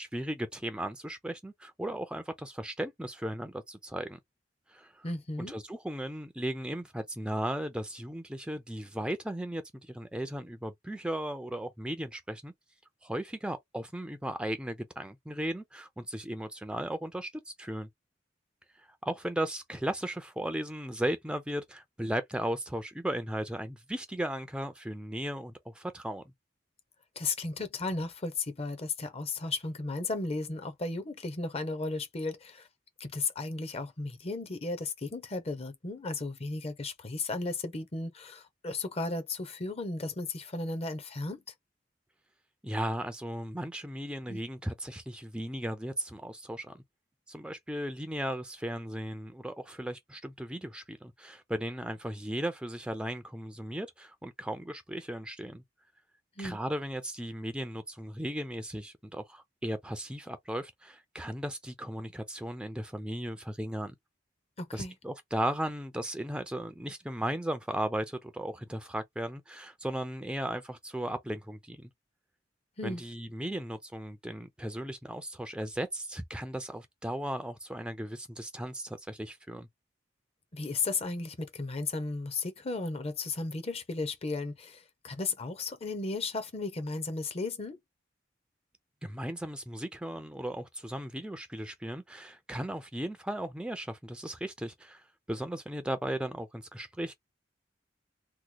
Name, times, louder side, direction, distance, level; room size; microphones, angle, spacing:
voice 1, 0.0-4.2 4.7-5.1 5.5-12.5 13.0-17.9 18.8-26.2 42.6-46.8 47.3-55.6 56.4-63.9 64.7-71.9 72.8-79.7 89.0-97.1, right 1 dB, 5° right, 0.4 m, -36 dB
voice 2, 5.0-5.5 27.2-32.7 33.0-41.4 44.3-44.4 56.4-56.6 64.6-64.9 72.8-73.0 80.5-87.8, left 3 dB, 35° left, 0.7 m, -35 dB
2.9 x 2.2 x 3.7 m
head